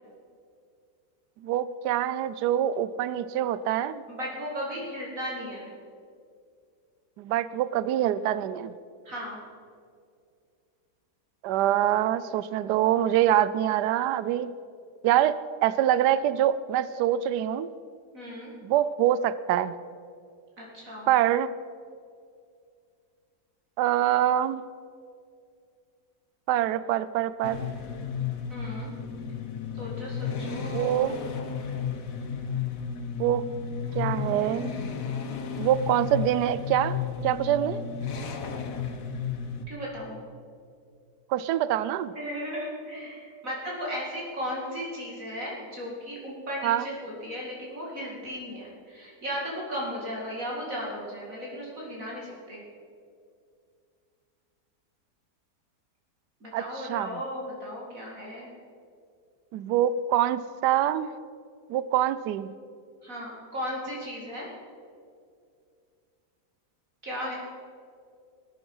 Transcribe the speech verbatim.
वो क्या है जो ऊपर नीचे होता है बट वो कभी हिलता नहीं है। बट वो कभी हिलता नहीं है? हाँ। आ, सोचने दो, मुझे याद नहीं आ रहा अभी। यार, ऐसा लग रहा है कि जो मैं सोच रही हूँ हम्म। वो हो सकता है, अच्छा। पर आ, पर पर पर पर हम्म। सोचो सोचो। वो वो क्या है? वो कौन सा दिन है? क्या क्या पूछा तुमने? क्यों बताऊं? क्वेश्चन बताओ ना। मतलब वो ऐसी कौन सी चीज है जो कि ऊपर नीचे हाँ। होती है लेकिन वो हिलती नहीं है। या तो वो कम हो जाएगा या वो ज्यादा हो जाएगा लेकिन उसको हिला नहीं सकते। बताओ अच्छा, बताओ बताओ क्या है। वो कौन सा वो कौन सी हाँ, कौन सी चीज है? क्या है?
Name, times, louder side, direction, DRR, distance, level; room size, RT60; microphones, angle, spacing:
voice 1, 1.4-4.0 7.2-8.7 11.4-14.5 15.0-17.7 18.6-19.7 21.1-21.5 23.8-24.6 26.5-27.7 30.7-31.2 33.2-33.5 33.9-34.7 35.6-37.8 41.3-42.1 46.6-46.8 56.5-56.6 56.9-57.2 59.5-61.1 61.7-62.5, right 11 dB, 80° right, 16 dB, 1.1 m, -25 dB
voice 2, 4.1-5.7 9.0-9.4 18.1-18.5 20.6-21.1 28.5-28.9 29.7-31.4 39.7-40.2 42.1-52.7 56.4-58.5 63.0-64.5 67.0-67.4, equal, 50° right, -4 dB, 2.7 m, -36 dB
sound 1, 27.4-39.7, left 6 dB, 55° left, 1.4 m, -33 dB
20.0 x 10.0 x 5.5 m, 2.3 s
omnidirectional pair, 1.8 m